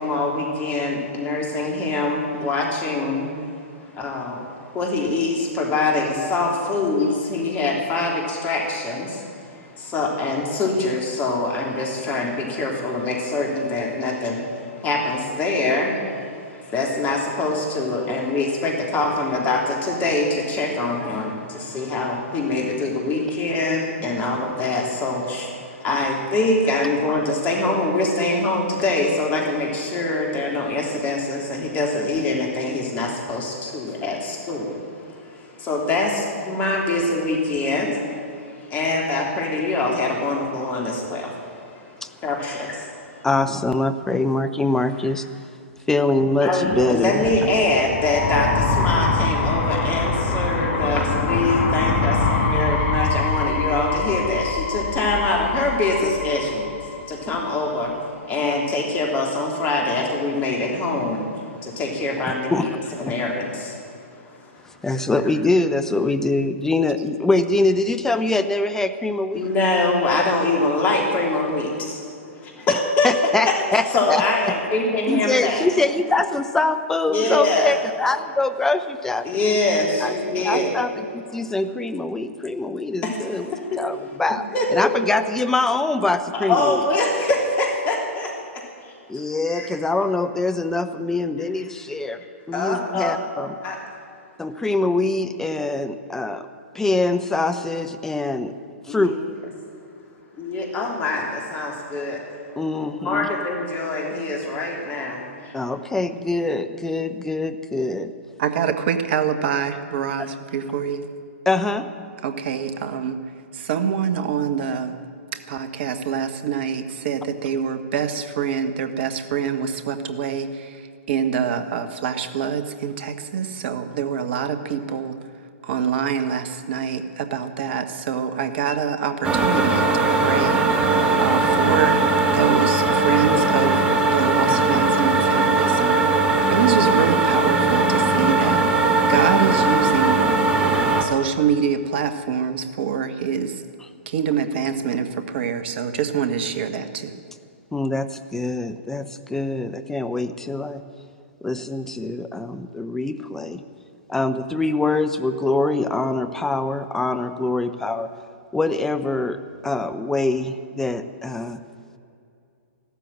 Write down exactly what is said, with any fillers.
all weekend, nursing him, watching uh, what he eats, providing soft foods. He had five extractions so and sutures, so I'm just trying to be careful and make certain that nothing happens there that's not supposed to. And we expect a call from the doctor today to check on him to see how he made it through the weekend and all of that. So I think I'm going to stay home, and we're staying home today so that I can make sure there are no incidences and he doesn't eat anything he's not supposed to at school. So that's my busy weekend, and I pray that you all had a wonderful one as well. God bless. Awesome. I pray Marky Mark is feeling much Uh, better. Let me add that Doctor Smile came over and served us. We thank her so very much. I wanted you all to hear that. She took time out of her busy schedule to come over and take care of us on Friday after we made it home to take care of our needs and errands. That's what we do. That's what we do. Gina, wait, Gina, did you tell me you had never had cream of wheat? No, I don't even like cream of wheat. So I am feeding him said, that. She said, you got some soft foods yeah. over there because I can go grocery shopping. Yes, I, yeah. I stopped to get you some cream of wheat. Cream of wheat is good. What you talking about? And I forgot to get my own box of cream oh, of wheat. Yeah, because I don't know if there's enough for me and Vinny to share. We uh, used to have um, some cream of wheat and uh, pan sausage and fruit. Yeah, oh my, that sounds good. Mm-hmm. Mark is enjoying his right now. Okay, good, good, good, good. I got a quick alibi, Roz, before you. Uh-huh. Okay, um, someone on the podcast last night said that they were best friend, their best friend was swept away in the uh, flash floods in Texas. So there were a lot of people online last night about that. So I got an opportunity to pray uh, for those friends of the lost ones in the families. And this was really powerful to see that God is using social media platforms for his kingdom advancement and for prayer. So just wanted to share that too. Mm, that's good. That's good. I can't wait till I listen to um, the replay. Um, the three words were glory, honor, power, honor, glory, power. Whatever uh, way that uh,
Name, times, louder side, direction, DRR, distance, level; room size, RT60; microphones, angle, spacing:
voice 1, 0.0-3.3 3.9-4.5 4.7-34.9 35.2-41.8 42.2-43.2 46.4-58.0 58.3-62.7 63.0-63.8 64.4-64.8 69.3-72.0 72.4-73.1 73.9-75.6 77.1-77.7 79.2-80.7 83.0-83.1 84.5-84.9 86.3-88.3 89.5-89.7 92.5-93.2 93.6-93.8 98.9-99.2 100.4-102.2 103.0-105.5, left 2 dB, 25° left, 0 dB, 3.3 m, -24 dB
voice 2, 43.2-45.3 45.9-47.3 62.3-62.7 64.8-69.5 73.0-74.2 75.1-79.2 80.0-80.1 80.4-84.4 84.7-86.9 89.1-92.2 92.5-93.6 94.4-96.5 96.7-98.5 98.9-99.2 102.6-103.3 105.5-108.1 111.5-111.9 128.7-128.8 147.7-150.8 151.4-153.6 154.1-158.1 158.5-161.6, left 2 dB, 5° left, 10 dB, 0.7 m, -23 dB
sound 1, 46.5-57.4, left 3 dB, 40° left, 2.2 m, -24 dB
voice 3, 108.4-111.1 112.2-113.2 113.5-114.9 115.5-120.8 121.1-125.1 125.6-132.0 132.3-136.0 136.3-138.6 139.0-140.3 141.0-143.6 144.1-147.1, right 7 dB, 50° right, 10 dB, 1.2 m, -25 dB
sound 2, 129.2-141.0, right 3 dB, 15° right, 1.4 m, -19 dB
15.0 x 13.0 x 7.6 m, 2.5 s
figure-of-eight pair, 120°, 7 cm